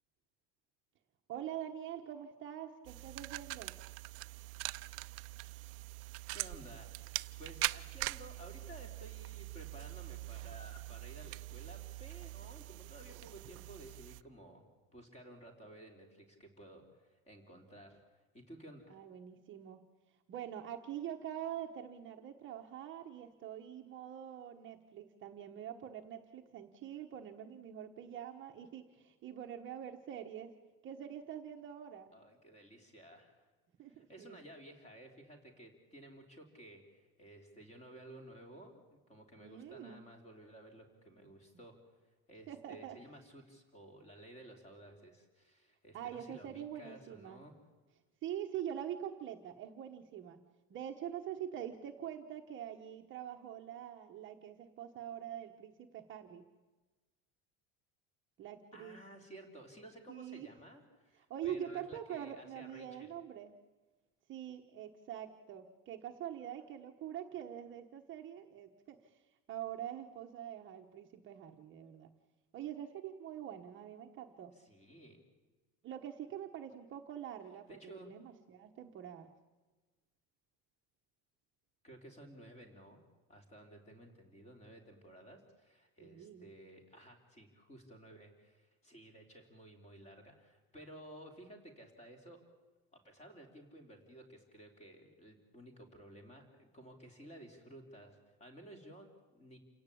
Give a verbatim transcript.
Hola Daniel, ¿cómo estás? ¿Qué estás haciendo? ¿Qué onda? Pues aquí ando, ahorita estoy preparándome para, para ir a la escuela, pero como todavía tengo tiempo decidí como buscar un rato a ver en Netflix qué puedo encontrar. ¿Y tú qué onda? Ay, buenísimo. Bueno, aquí yo acabo de terminar de trabajar y estoy modo Netflix. También me voy a poner Netflix en chill, ponerme mi mejor pijama y, y ponerme a ver series. ¿Qué serie estás viendo ahora? Ay, qué delicia. Es una ya Sí. vieja, eh. Fíjate que tiene mucho que este yo no veo algo nuevo, como que me gusta nada Mm. más volver a ver lo que me gustó. Este, se llama Suits o La Ley de los Audaces. Este, no Ay, sé si esa la serie es ubicas o buenísima. no. Sí, sí, yo la vi completa, es buenísima. De hecho, no sé si te diste cuenta que allí trabajó la, la que es esposa ahora del príncipe Harry, la actriz. Ah, cierto. Sí, no sé cómo se Sí. llama, Oye, yo pero es la tampoco que me hace a olvidé del Rachel. nombre. Sí, exacto. Qué casualidad y qué locura que desde esta serie eh, ahora es esposa de, ajá, el príncipe Harry, de verdad. Oye, esa serie es muy buena, a mí me encantó. Sí. Lo que sí que me pareció un poco larga De porque tiene hecho, demasiadas temporadas. creo que son nueve, ¿no? Hasta donde tengo entendido, nueve temporadas. Sí. Este, ajá, sí, justo nueve. Sí, de hecho es muy, muy larga. Pero fíjate que hasta eso, a pesar del tiempo invertido, que es creo que el único problema, como que sí la disfrutas. Al menos yo ni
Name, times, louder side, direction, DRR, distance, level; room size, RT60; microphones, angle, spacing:
voice 1, 1.3-3.8 18.9-19.8 20.1-30.5 30.8-32.1 33.8-34.4 39.4-40.0 42.5-43.0 45.9-47.4 48.2-50.4 50.7-56.4 58.4-59.0 60.1-60.5 61.2-63.5 64.3-72.1 72.5-74.6 75.8-79.3 86.0-86.5, right 10 dB, 30° right, 4 dB, 1.2 m, -45 dB
sound 1, 2.8-14.2, right 23 dB, 70° right, 0.7 m, -43 dB
voice 2, 6.3-14.6 14.9-19.0 32.1-33.4 33.9-41.8 42.3-47.6 58.7-63.1 74.5-75.2 77.7-78.1 81.8-83.0 83.3-92.4 92.9-99.6, right 1 dB, 15° left, 4 dB, 3.6 m, -55 dB
28.5 x 17.0 x 8.6 m, 1.2 s
cardioid pair, 175°, 37 cm